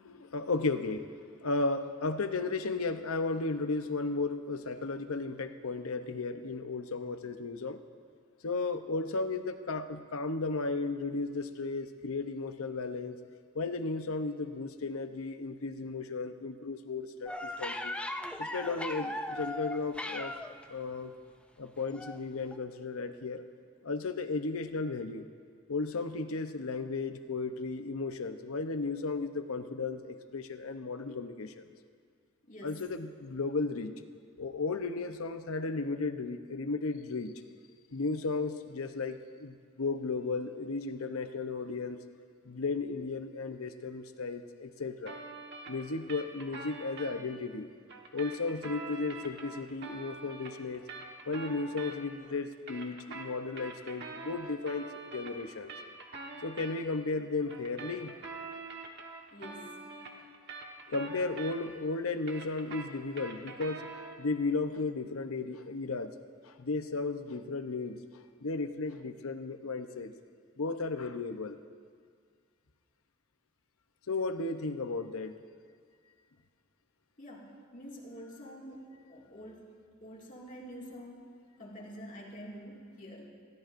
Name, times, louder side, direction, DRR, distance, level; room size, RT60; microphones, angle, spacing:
voice 1, 0.0-1.1 1.4-7.8 8.4-13.2 13.5-17.9 18.4-20.3 20.7-21.1 21.6-23.4 23.8-25.2 25.7-31.7 32.6-33.9 34.4-37.3 37.9-42.0 42.4-45.2 45.7-47.7 48.1-50.8 51.3-55.7 56.4-58.1 60.9-66.1 66.4-68.0 68.4-70.1 70.6-71.6 74.1-75.4, left 3 dB, 85° left, 8 dB, 0.8 m, -34 dB
sound 1, 17.3-20.6 21.9-22.2 22.5-22.6, left 1 dB, 5° left, 0.5 m, -38 dB
voice 2, 32.4-32.8 59.3-59.9 77.2-79.7 80.0-81.3 81.6-83.3, equal, 40° left, -3 dB, 2.2 m, -47 dB
sound 2, 45.0-47.1 47.9-52.2 52.5-56.7 57.5-61.8 62.1-64.2, right 3 dB, 55° right, 1.4 m, -44 dB
27.5 x 13.5 x 2.6 m, 2.1 s
head